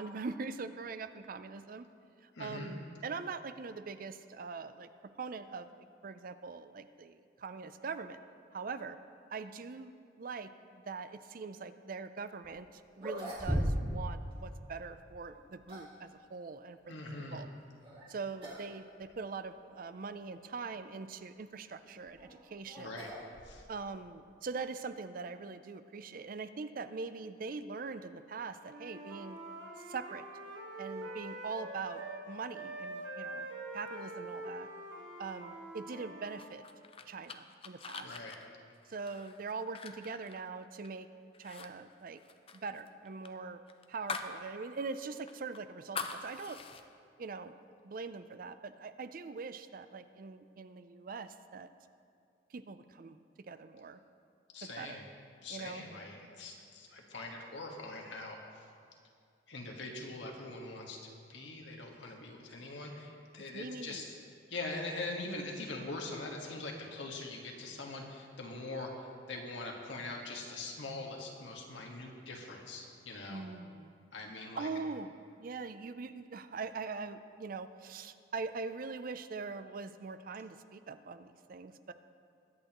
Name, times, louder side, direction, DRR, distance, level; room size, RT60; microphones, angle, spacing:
voice 1, 0.0-1.9 2.2-4.9 5.2-8.2 8.5-9.0 9.3-16.8 17.3-17.5 18.1-23.0 23.7-29.4 29.8-30.3 30.8-33.5 33.7-34.7 35.2-36.6 37.1-38.1 38.9-41.1 41.4-42.2 42.5-43.6 43.9-46.6 47.2-47.5 47.8-51.7 52.5-53.2 53.5-54.0 54.6-55.0 55.5-55.8 63.5-64.1 73.3-73.9 74.6-75.1 75.4-81.9, right 4 dB, 50° right, 11 dB, 0.5 m, -42 dB
voice 2, 2.3-2.7 16.9-17.4 22.8-23.1 23.4-23.6 38.0-38.4 54.5-55.1 55.4-58.4 59.5-64.1 64.5-73.4 74.1-74.7, left 2 dB, 80° left, 0 dB, 1.7 m, -43 dB
sound 1, 12.4-12.5 12.9-14.0 14.3-14.4 15.3-16.0 17.8-18.1 18.4-18.7 19.0-19.1 19.9-20.0 21.8-23.9, equal, 30° right, 2.5 m, -38 dB
Wind instrument woodwind instrument, 28.6-32.2 32.5-36.4, right 2 dB, 85° right, 1.6 m, -44 dB
sound 2, 36.4-41.0 41.3-41.7 41.9-44.4 44.7-44.8 45.3-46.8, left 5 dB, 30° left, 0.5 m, -44 dB
21.5 x 8.7 x 3.0 m, 2.4 s
head